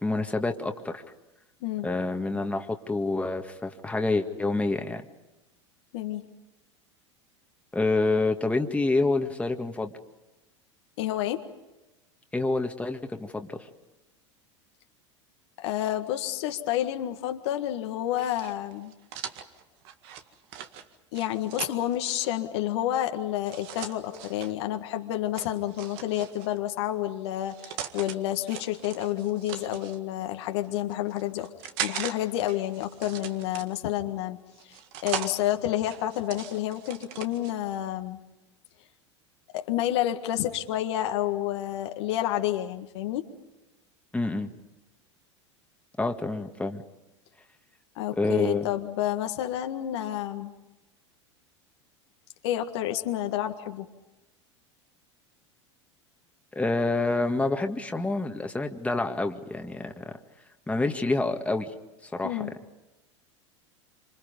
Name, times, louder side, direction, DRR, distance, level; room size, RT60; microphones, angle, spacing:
voice 1, 0.0-1.0 1.8-5.1 7.7-9.9 12.3-13.6 44.1-44.5 46.0-46.8 48.1-48.7 56.5-60.1 60.7-61.7 62.0-62.5, left 2 dB, 10° left, 4 dB, 2.0 m, -27 dB
voice 2, 11.0-11.4 15.6-18.9 21.1-31.5 31.8-34.4 34.6-34.8 35.0-38.2 39.5-43.3 48.0-50.5 52.4-53.9 62.2-62.5, left 13 dB, 65° left, 5 dB, 1.8 m, -29 dB
sound 1, 18.2-22.3 23.4-24.5 25.4-26.6 27.3-28.2 28.5-30.0 30.6-32.1 32.4-34.0 34.5-35.3 35.8-37.5, right 9 dB, 60° right, 1.9 m, -39 dB
27.5 x 26.5 x 5.4 m, 1.0 s
hypercardioid pair, 85°, 15 cm